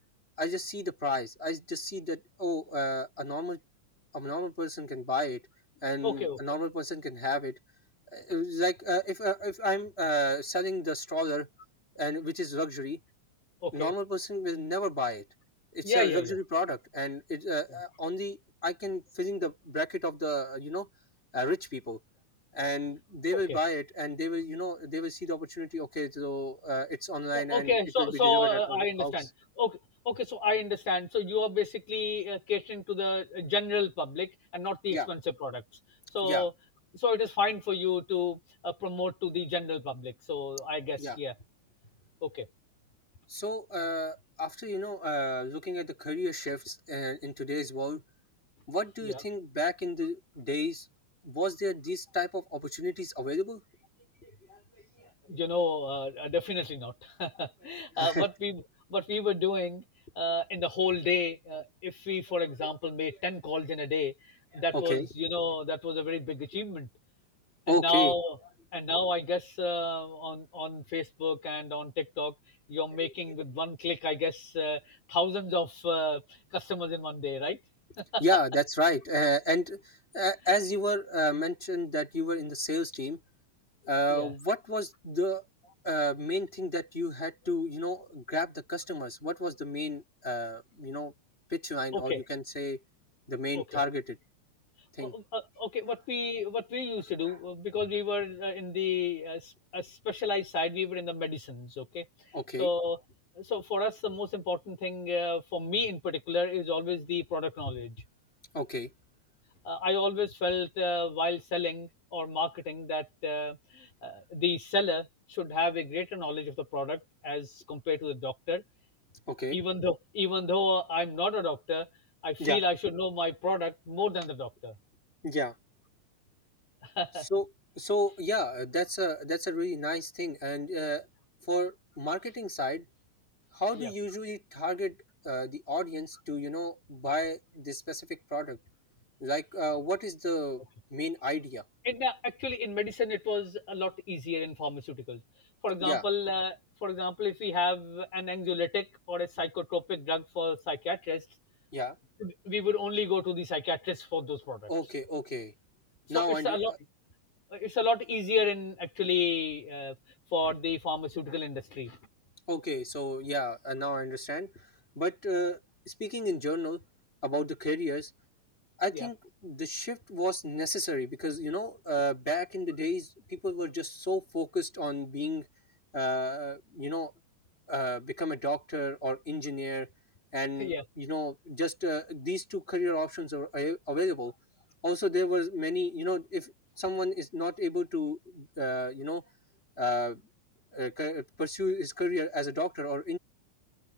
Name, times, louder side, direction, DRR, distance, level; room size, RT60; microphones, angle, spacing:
voice 1, 0.4-3.6 4.1-5.4 5.8-7.6 8.1-11.5 12.0-13.0 13.7-15.2 15.7-18.4 18.6-20.9 21.3-22.0 22.5-29.3 34.9-35.1 36.2-36.5 41.0-41.2 43.3-48.0 48.7-50.9 51.2-53.6 54.5-54.6 57.9-58.3 64.5-65.1 67.7-68.1 78.2-83.2 83.9-85.4 85.8-91.1 91.5-92.8 93.3-94.2 95.0-95.1 102.3-102.7 108.5-108.9 119.3-119.6 122.4-122.6 125.2-125.5 127.3-127.4 127.8-131.1 131.5-132.8 133.5-135.0 135.2-138.6 139.2-140.6 140.9-141.6 145.8-146.0 151.7-152.0 154.7-155.5 156.1-156.8 162.5-164.5 165.0-165.6 165.9-166.8 167.2-168.1 168.8-169.2 169.4-175.5 175.9-177.1 177.7-179.9 180.3-184.3 184.8-189.2 189.8-190.2 190.7-193.2, left 1 dB, 20° left, 4.2 m, -32 dB
voice 2, 6.0-6.4 13.6-13.9 15.8-16.3 23.3-23.6 27.3-29.3 29.6-29.8 30.1-35.6 36.1-36.5 36.9-41.3 42.2-42.5 49.0-49.2 55.3-58.6 58.9-59.8 60.2-64.1 64.5-66.9 67.7-68.4 68.7-72.3 72.7-77.6 78.0-78.2 84.1-84.3 91.9-92.2 93.5-93.6 95.0-102.1 102.6-103.0 103.4-108.0 109.7-118.6 119.5-121.9 122.2-124.7 126.8-127.3 133.7-133.9 141.8-145.2 145.6-151.3 152.2-154.7 156.1-156.7 157.5-159.9 160.3-162.0 168.9-169.1 180.6-180.8, left 3 dB, 85° left, 7.7 m, -31 dB
open air
omnidirectional pair, 3.4 m